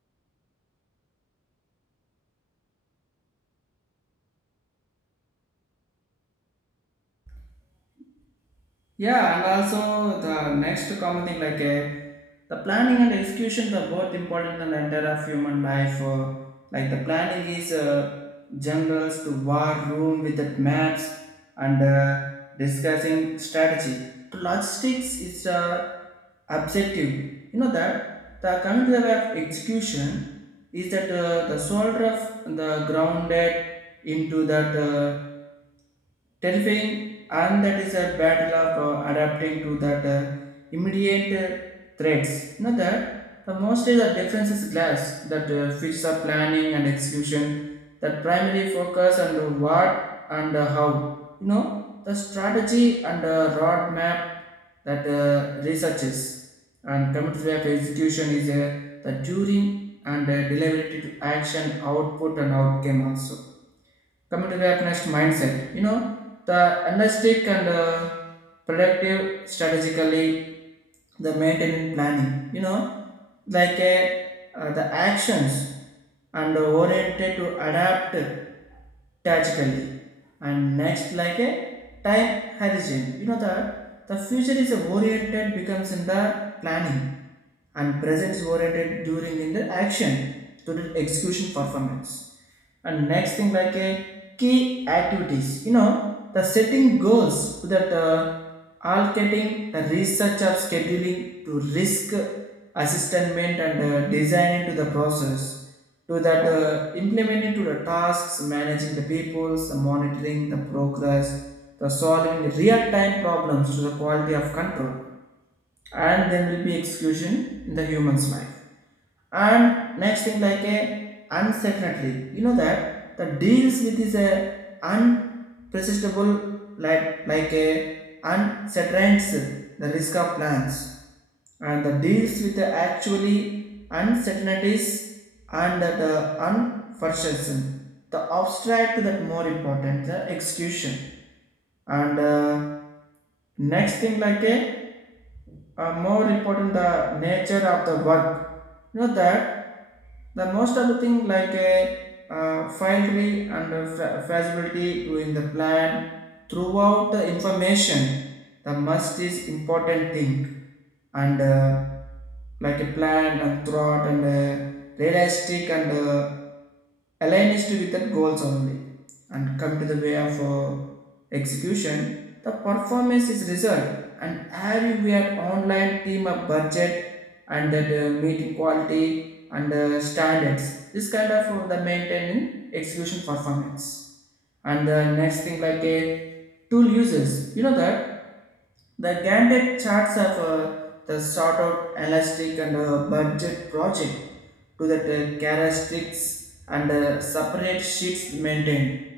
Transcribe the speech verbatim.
Yeah, and also the next common thing like uh, the planning and execution are both important in the entire of human life. Uh, like the planning is uh, jungles to war room with the maps and uh, discussing strategy. Logistics is uh, objective. You know that the coming to the way of execution is that uh, the soldier of the grounded into that. Uh, terrifying, and that is a battle of uh, adapting to that uh, immediate uh, threats. You know that the most is the difference is glass that uh, fits the planning and execution, that primary focus on what and uh, how. You know the strategy and uh, roadmap that uh, researches and coming to the way of execution is uh, the during and uh, delivery to action output and outcome also. Coming to the next mindset, you know the analytic and uh, productive strategically the maintaining planning, you know like a, uh, the actions and oriented to adapt tactically. And next like a time horizon, you know that the future is oriented becomes in the planning and present is oriented during in the action to the execution performance. And next thing like a key activities, you know the setting goals to that uh, allocating the research of scheduling to risk assessment and uh, design into the process to that uh, implementing to the tasks managing the peoples the monitoring the progress the solving real time problems to the quality of control, and then will be execution in the human's life. And next thing like a uncertainty, you know that the deals with is a unpredictable like like a uncertainty the risk of plans, and the deals with the actually uncertainties and the unforeseen the abstract that more important the execution. And uh, next thing like a uh, more important the nature of the work, you know that the most of the thing like a uh, filery and uh, fa- feasibility to in the plan throughout the information the must is important thing. And uh, like a plan and thought and uh, realistic and uh, aligned with the goals only. And come to the way of uh, execution the performance is result, and have we had online team of budget and that uh, meeting quality and uh, standards, this kind of uh, the maintaining execution performance. And the next thing like a tool uses, you know that the Gantt charts of uh, the sort of elastic and uh, budget project to the uh, characteristics and uh, separate sheets maintained.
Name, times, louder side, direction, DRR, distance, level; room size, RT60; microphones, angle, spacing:
voice 1, 9.0-12.0 12.5-16.4 16.7-18.2 18.5-21.1 21.6-22.3 22.6-24.0 24.3-25.9 26.5-28.0 28.4-30.3 30.7-33.6 34.0-35.2 36.4-37.0 37.3-40.4 40.7-41.6 42.0-43.1 43.5-47.6 48.0-50.0 50.3-51.1 51.4-51.7 52.1-54.3 54.9-56.3 56.8-59.8 60.0-63.4 64.3-66.1 66.5-68.1 68.7-70.4 71.2-73.0 73.5-74.2 74.5-75.7 76.3-78.4 79.2-79.9 80.4-81.7 82.0-83.7 84.1-87.1 87.7-90.3 90.7-92.2 92.8-94.1 94.4-96.1 96.3-98.4 98.8-102.4 102.7-105.6 106.1-111.4 111.8-115.0 115.9-118.5 119.3-120.9 121.3-122.9 123.2-124.5 124.8-125.3 125.7-127.9 128.2-130.9 131.6-133.6 133.9-135.0 135.5-137.7 138.1-141.0 141.9-142.7 143.6-144.8 145.8-148.4 148.9-149.5 150.4-152.0 152.3-156.0 156.5-158.3 158.6-160.5 161.1-161.9 162.6-164.7 165.0-166.4 167.2-168.8 169.3-170.8 171.3-172.1 172.4-177.1 177.5-179.2 179.5-184.0 184.6-186.2 186.7-188.1 189.0-190.8 191.1-194.2 194.8-196.3 196.7-198.9, right 1 dB, 10° right, 0 dB, 0.3 m, -23 dB
4.1 x 3.4 x 3.6 m, 1.0 s
head